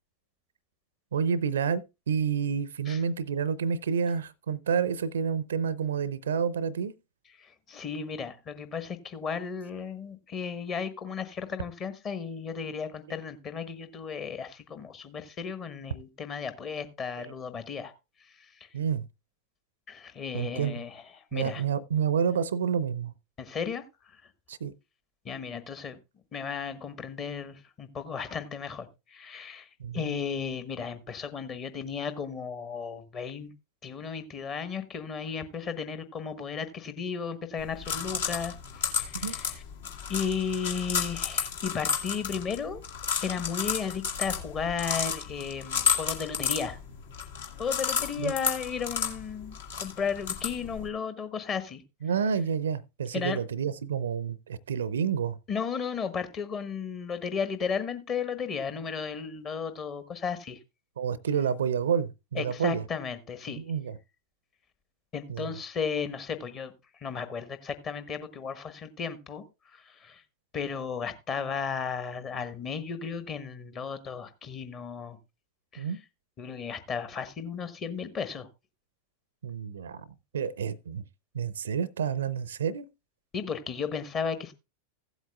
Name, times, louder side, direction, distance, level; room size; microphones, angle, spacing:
voice 1, 1.1-6.9 17.2-17.3 18.7-19.1 20.3-20.9 21.3-23.1 24.5-24.7 29.8-30.2 39.2-39.4 48.2-48.3 52.0-55.4 61.0-62.8 63.5-64.0 65.3-65.5 75.8-76.0 79.4-80.1 80.3-81.0 81.3-82.9, right 7 dB, 65° right, 0.5 m, -29 dB
voice 2, 7.4-17.9 18.6-18.7 19.9-21.6 23.4-23.8 25.2-26.0 26.3-29.7 29.9-33.5 33.8-39.6 40.1-42.8 43.2-46.8 47.6-51.8 53.1-53.4 55.5-60.6 62.3-63.6 65.1-66.7 67.0-69.4 69.7-70.2 70.5-75.2 75.7-75.9 76.4-78.5 83.3-84.5, left 6 dB, 30° left, 1.3 m, -34 dB
sound 1, 37.6-50.9, left 7 dB, 60° left, 1.8 m, -32 dB
15.5 x 8.0 x 2.3 m
figure-of-eight pair, 90°, 0 cm